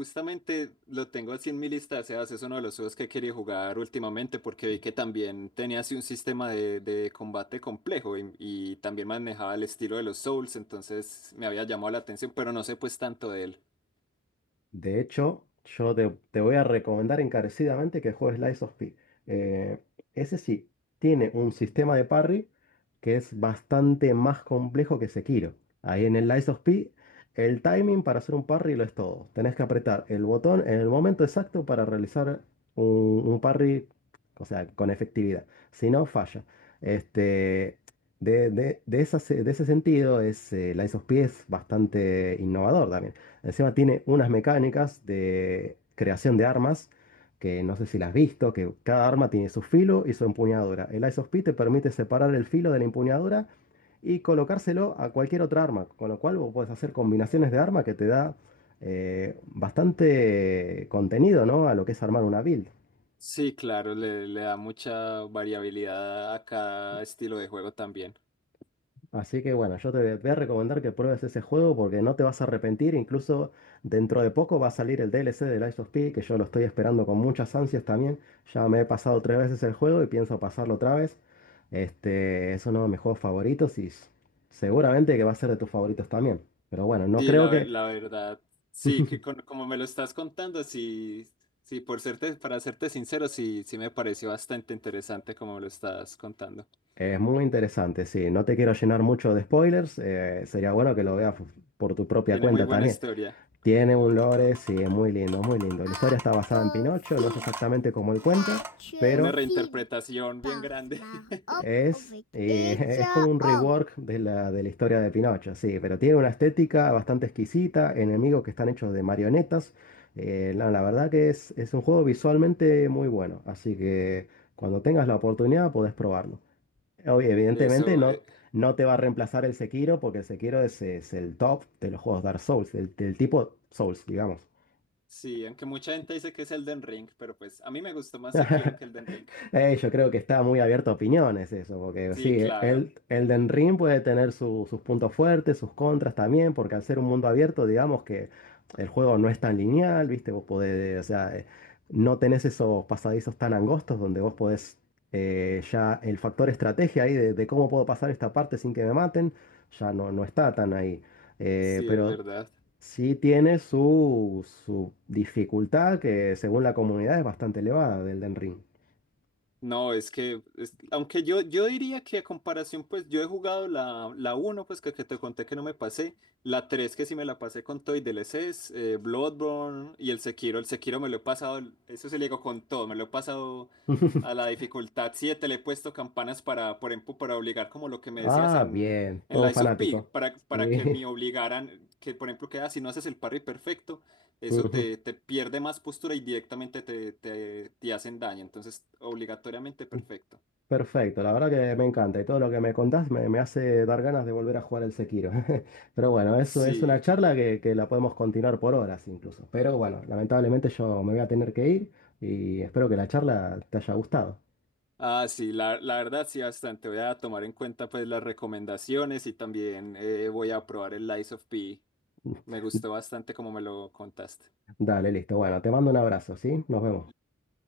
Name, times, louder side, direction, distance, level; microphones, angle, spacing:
voice 1, 0.0-13.6 63.2-68.1 87.2-88.4 88.8-91.3 91.7-96.6 102.3-103.3 109.1-111.7 127.5-128.2 135.1-139.3 142.2-142.8 161.8-162.5 169.6-176.1 176.4-183.7 184.2-188.9 189.3-194.0 194.4-200.2 206.6-207.0 215.0-221.8 222.5-224.3, left 1 dB, 25° left, 3.4 m, -33 dB
voice 2, 14.7-15.4 15.7-18.9 19.3-19.8 20.2-20.6 21.0-22.4 23.0-25.5 25.8-32.4 32.8-33.9 34.4-36.4 36.8-37.7 38.2-46.9 47.4-53.5 54.0-58.3 58.8-62.7 69.1-78.2 78.5-81.1 81.4-84.1 84.6-86.4 86.7-87.7 88.8-89.1 97.0-101.5 101.8-103.0 103.7-108.6 109.0-109.3 111.6-112.1 112.3-124.3 124.6-126.4 127.0-128.2 128.5-133.5 133.7-134.4 138.3-138.8 139.1-154.7 155.1-162.2 162.8-168.6 183.9-184.3 188.2-190.0 190.5-191.0 194.5-194.9 199.9-200.0 200.7-211.9 212.2-214.3 222.2-222.8 224.8-227.1, left 3 dB, 40° left, 0.6 m, -25 dB
sound 1, 104.1-104.9 105.3-106.6 107.0-108.8, right 2 dB, 10° right, 1.3 m, -41 dB
Singing, 105.9-106.2 106.5-106.9 107.2-107.5 108.2-109.8 110.4-112.2 112.5-113.7, left 4 dB, 70° left, 1.8 m, -30 dB
head